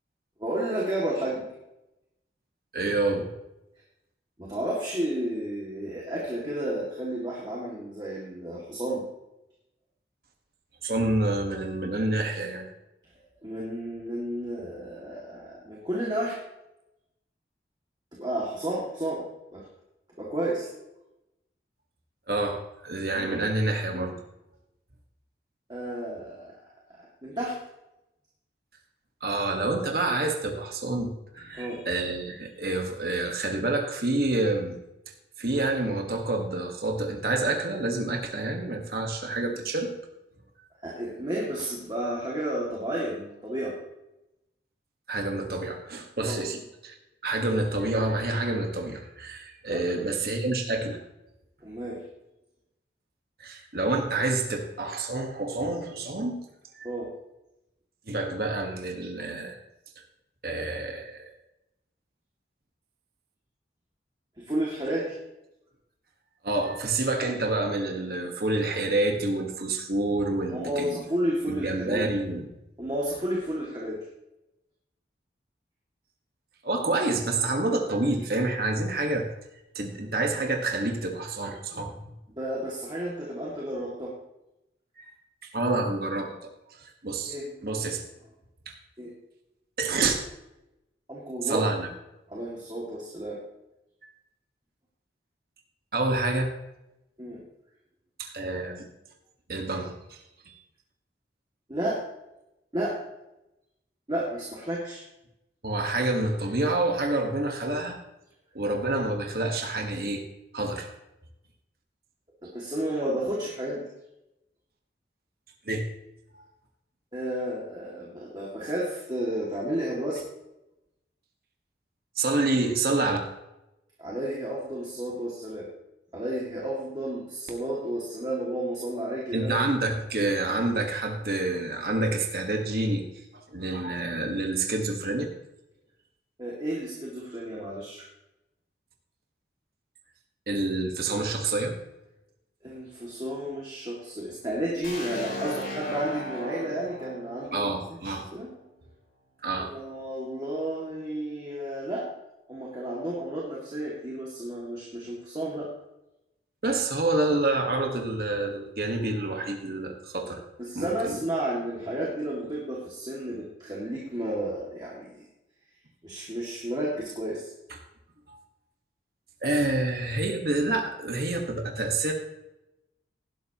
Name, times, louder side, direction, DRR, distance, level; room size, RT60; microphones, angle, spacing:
voice 1, 0.4-1.5 4.4-9.0 13.4-16.4 18.2-19.2 19.5-19.6 20.2-20.7 25.7-26.5 27.2-27.5 31.4-31.9 40.8-43.8 46.2-46.4 49.7-50.1 51.6-52.0 56.8-57.1 64.4-65.1 70.5-72.1 72.8-74.0 82.3-84.1 87.3-87.7 89.0-89.1 91.1-91.7 92.3-93.4 97.2-97.4 101.7-102.0 102.7-103.0 104.1-105.0 112.5-113.8 117.1-120.2 124.0-125.7 126.1-129.5 136.4-138.0 142.6-147.7 148.0-148.5 149.6-152.1 152.5-155.7 160.6-165.2 166.0-167.5, right 1 dB, 25° right, -5 dB, 2.2 m, -32 dB
voice 2, 2.7-3.3 10.8-12.7 22.3-24.2 29.2-34.8 35.4-39.9 45.1-47.0 47.2-51.0 53.4-56.4 56.7-56.9 58.1-59.6 60.4-61.3 66.4-71.0 71.5-72.5 76.6-79.3 79.7-81.9 85.0-85.1 85.4-86.5 86.8-87.4 87.6-88.0 88.6-88.7 89.8-90.2 91.4-91.9 94.0-94.1 95.9-96.5 98.2-98.9 99.5-100.6 105.6-108.0 108.5-110.2 110.5-110.9 115.6-115.8 116.3-116.4 122.1-123.2 129.3-135.3 140.5-141.7 147.5-148.2 149.4-149.7 156.6-160.4 160.7-161.2 168.3-168.4 169.4-172.1, right 2 dB, 55° right, 2 dB, 1.5 m, -28 dB
sound 1, 144.8-148.7, equal, 50° left, 3.6 m, -38 dB
18.5 x 11.5 x 3.0 m, 0.91 s
head